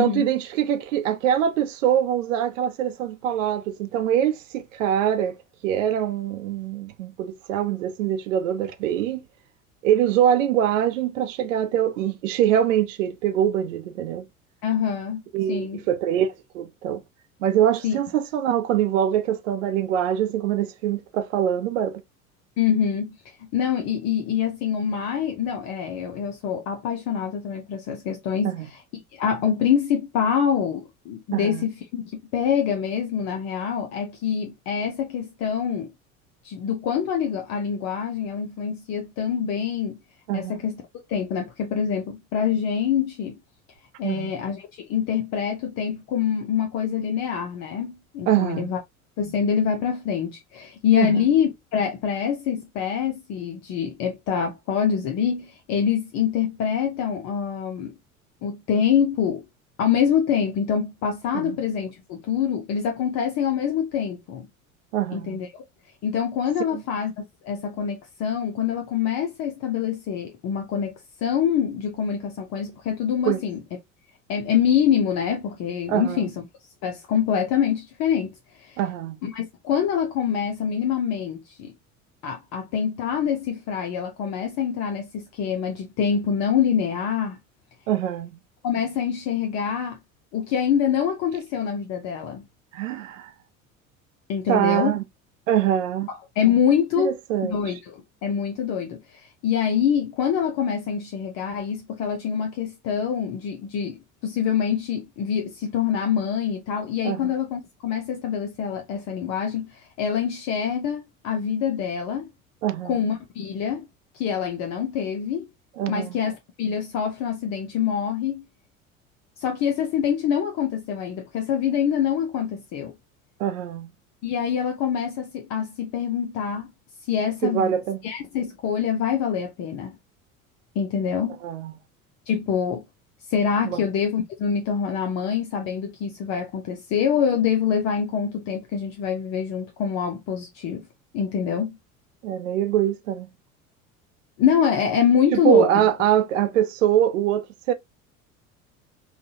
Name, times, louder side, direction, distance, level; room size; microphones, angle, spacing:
voice 1, 0.0-5.4 5.6-9.2 9.8-14.2 15.3-16.3 16.5-17.0 17.4-22.0 28.4-28.7 31.3-31.7 40.3-40.6 44.0-44.3 48.3-48.7 51.0-51.2 61.3-61.6 64.9-65.4 66.7-66.8 73.3-73.4 75.9-76.2 78.8-79.2 87.9-88.3 92.7-93.3 94.5-95.0 95.5-96.1 97.0-97.6 107.0-107.3 112.6-113.0 115.8-116.2 123.4-123.9 127.4-128.0 131.4-131.7 133.6-133.8 142.2-143.3 145.3-147.7, right 10 dB, 65° right, 0.7 m, -23 dB
voice 2, 14.6-15.2 15.5-15.8 17.8-18.0 22.6-23.2 23.5-28.6 29.1-32.0 32.3-35.9 36.4-40.0 40.3-40.8 41.1-43.4 44.0-48.8 49.2-57.9 58.4-59.4 59.8-64.5 65.1-65.5 66.0-70.9 71.2-73.6 74.3-76.3 76.8-78.8 79.2-81.7 82.2-87.4 88.6-90.0 90.3-92.4 94.3-95.0 96.1-97.1 97.4-112.3 112.8-113.9 114.1-115.5 115.9-116.3 116.6-118.4 119.4-122.9 124.2-126.7 127.1-127.7 128.0-129.9 130.8-131.4 132.3-132.8 133.3-140.9 141.1-141.8 144.4-145.8, left 8 dB, 40° left, 0.6 m, -25 dB
3.7 x 2.3 x 2.7 m
figure-of-eight pair, 70°, 42 cm